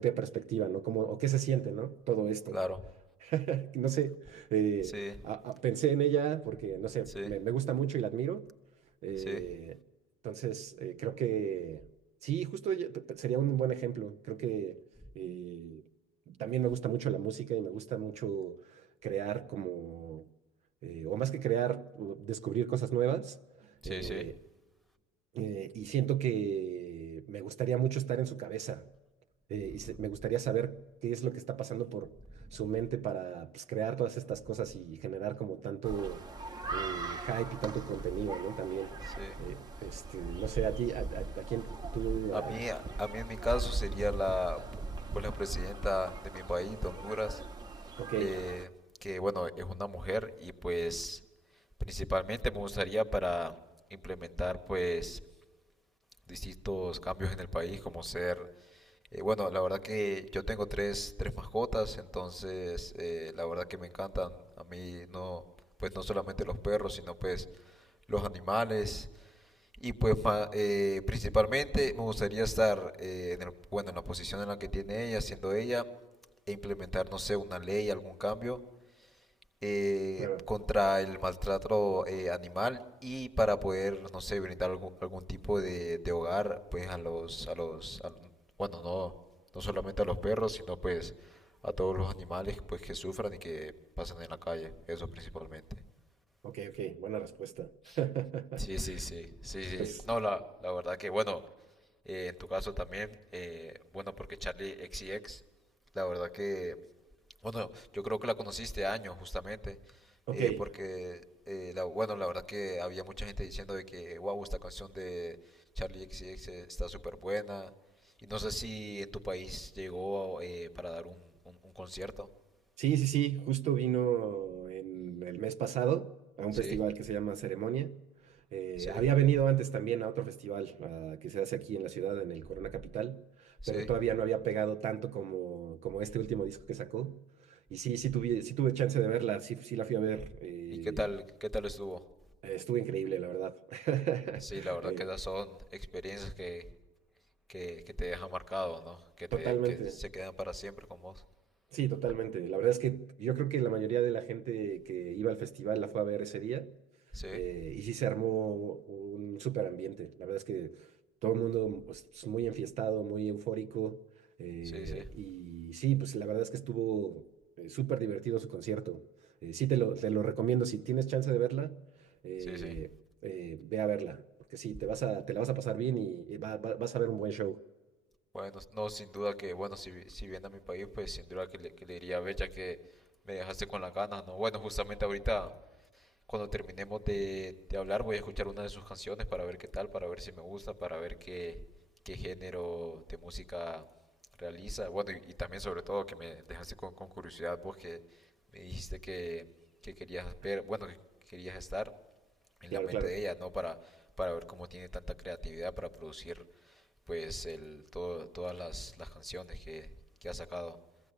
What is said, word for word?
de perspectiva, ¿no? Como, o qué se siente, ¿no? Todo esto. Claro. No sé, eh, Sí, a- a- pensé en ella porque, no sé, sí, me, me gusta mucho y la admiro. sí, eh, entonces, eh, creo que sí, justo ella pe- pe- sería un buen ejemplo. Creo que eh, también me gusta mucho la música y me gusta mucho crear como, eh, o más que crear, o descubrir cosas nuevas. sí, sí. eh, eh, y siento que me gustaría mucho estar en su cabeza. Eh, y se- me gustaría saber qué es lo que está pasando por su mente para pues, crear todas estas cosas y generar como tanto eh, hype y tanto contenido, ¿no? También, Sí. eh, este, no sé, a ti, a, a- a quién tú, A a- mí, a mí en mi caso sería la, pues, la presidenta de mi país, de Honduras, ok, eh, que bueno, es una mujer y pues principalmente me gustaría para implementar pues distintos cambios en el país, como ser, eh, bueno, la verdad que yo tengo tres, tres mascotas, entonces eh, la verdad que me encantan a mí no, pues no solamente los perros, sino pues los animales. Y pues ma- eh, principalmente me gustaría estar eh, en el- bueno, en la posición en la que tiene ella, siendo ella, e implementar, no sé, una ley, algún cambio eh, claro, contra el maltrato eh, animal y para poder, no sé, brindar algún, algún tipo de, de hogar, pues a los, a los, a- bueno, no, no solamente a los perros, sino pues a todos los animales pues que sufran y que pasan en la calle, eso principalmente. ok, ok, buena respuesta. Sí, sí, sí, sí, sí. Pues No, la, la verdad que bueno, eh, en tu caso también, eh, bueno, porque Charlie X C X, la verdad que, bueno, yo creo que la conociste años justamente, ok, eh, porque, eh, la, bueno, la verdad que había mucha gente diciendo de que, wow, esta canción de Charlie X C X está súper buena, y no sé si en tu país llegó eh, para dar un, un, un concierto. sí, sí, sí, justo vino en el mes pasado a un Sí, festival que se llama Ceremonia. Eh, sí, había venido antes también a otro festival ah, que se hace aquí en la ciudad, en el Corona Capital, pero sí, todavía no había pegado tanto como, como este último disco que sacó. Y sí, sí tuve, sí tuve chance de verla, sí, sí la fui a ver. ¿y qué eh, tal, qué tal estuvo? estuvo increíble, la verdad. Sí, la verdad que Eh, esas son experiencias que, que, que te dejan marcado, ¿no? Que te, que Totalmente. se quedan para siempre con vos. Sí, totalmente. La verdad es que yo creo que la mayoría de la gente que iba al festival la fue a ver ese día Sí, eh, y sí se armó un súper ambiente. La verdad es que todo el mundo pues, pues, muy enfiestado, muy eufórico sí, sí. eh, y sí, pues la verdad es que estuvo eh, súper divertido su concierto. Eh, sí, te lo, te lo recomiendo. Si tienes chance de verla, Sí, sí. eh, eh, ve a verla, porque sí, te vas a, te la vas a pasar bien y, y va- va- vas a ver un buen show. Bueno, no, sin duda que, bueno, si, vi- si viene a mi país, pues sin duda que le, que le iría a ver, ya que me dejaste con las ganas, ¿no? Bueno, justamente ahorita, cuando terminemos de, de hablar, voy a escuchar una de sus canciones para ver qué tal, para ver si me gusta, para ver qué, qué género de música realiza. Bueno, y, y también sobre todo que me dejaste con, con curiosidad vos que me dijiste que, que querías ver, bueno, que querías estar en la Claro, mente de claro. ella, ¿no? Para, para ver cómo tiene tanta creatividad para producir pues el, todo, todas las, las canciones que, que ha sacado.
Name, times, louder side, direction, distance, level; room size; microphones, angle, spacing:
voice 1, 0.0-2.6 3.2-5.0 5.2-8.5 9.0-9.8 10.2-11.8 12.2-14.8 15.1-15.8 16.3-20.3 20.8-23.4 23.6-24.3 25.3-28.8 29.5-32.1 32.5-36.2 36.7-38.9 39.4-42.6 48.0-48.3 80.2-80.4 96.4-99.0 99.8-100.0 110.3-110.6 122.8-126.1 126.4-128.0 128.5-137.2 137.5-141.0 142.4-145.1 149.3-150.0 151.7-156.7 157.3-160.9 161.2-164.0 164.4-167.2 167.6-169.0 169.4-171.7 172.2-172.9 173.2-174.2 174.5-177.6 202.7-203.2, right 10 dB, 55° right, 0.6 m, -33 dB
voice 2, 9.2-9.5 23.8-24.3 29.8-30.0 36.8-36.9 39.1-39.4 42.3-44.6 45.1-47.4 48.2-48.7 49.0-51.2 51.8-53.5 53.9-55.2 56.3-58.5 58.7-65.4 65.8-69.3 69.8-75.9 76.5-78.6 79.6-88.3 88.6-89.1 89.5-93.7 94.0-95.6 97.8-98.0 98.6-101.4 102.0-105.4 105.9-106.7 107.4-109.8 110.3-110.5 110.8-111.2 111.5-115.4 115.8-117.7 118.2-122.3 126.6-126.8 128.8-129.0 133.7-133.9 140.7-142.0 144.4-146.6 147.5-151.2 157.1-157.4 164.6-165.1 172.4-172.8 178.3-182.8 183.2-185.5 186.3-191.6 192.1-193.8 194.4-198.0 198.5-199.4 199.8-201.0 201.3-201.9 202.6-206.4 207.1-209.9 210.2-210.8, equal, ahead, 1.2 m, -36 dB
sound 1, 35.8-48.6, right 3 dB, 30° right, 1.2 m, -40 dB
22.5 x 15.0 x 8.3 m
supercardioid pair, 105°, 14 cm